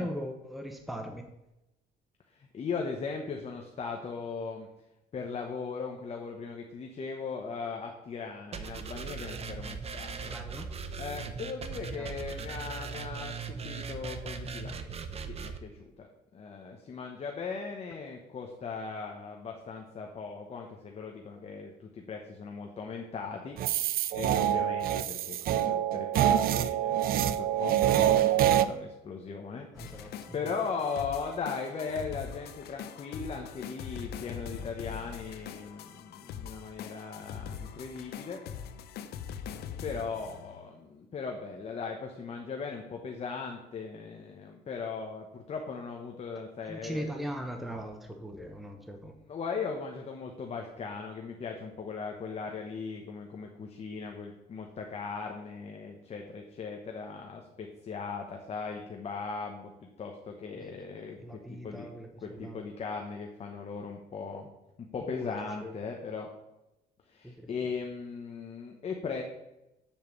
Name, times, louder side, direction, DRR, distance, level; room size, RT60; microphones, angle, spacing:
voice 1, 0.0-1.3 10.2-10.7 11.7-12.1 29.7-30.5 46.6-49.2 60.6-60.8 61.2-62.6 65.1-65.9 67.2-67.7, equal, ahead, 4 dB, 0.8 m, -40 dB
voice 2, 2.3-4.7 5.1-10.4 11.0-16.1 16.3-38.4 39.8-47.1 49.3-59.7 60.0-61.9 62.2-64.5 64.9-66.3 67.1-69.2, left 5 dB, 40° left, 2 dB, 1.0 m, -38 dB
sound 1, 8.5-15.6, right 5 dB, 35° right, 0.8 m, -39 dB
sound 2, 23.6-28.7, right 11 dB, 60° right, 0.5 m, -26 dB
sound 3, 29.7-40.7, left 8 dB, 70° left, 0.7 m, -42 dB
7.3 x 4.7 x 7.0 m, 0.92 s
cardioid pair, 110°, 17 cm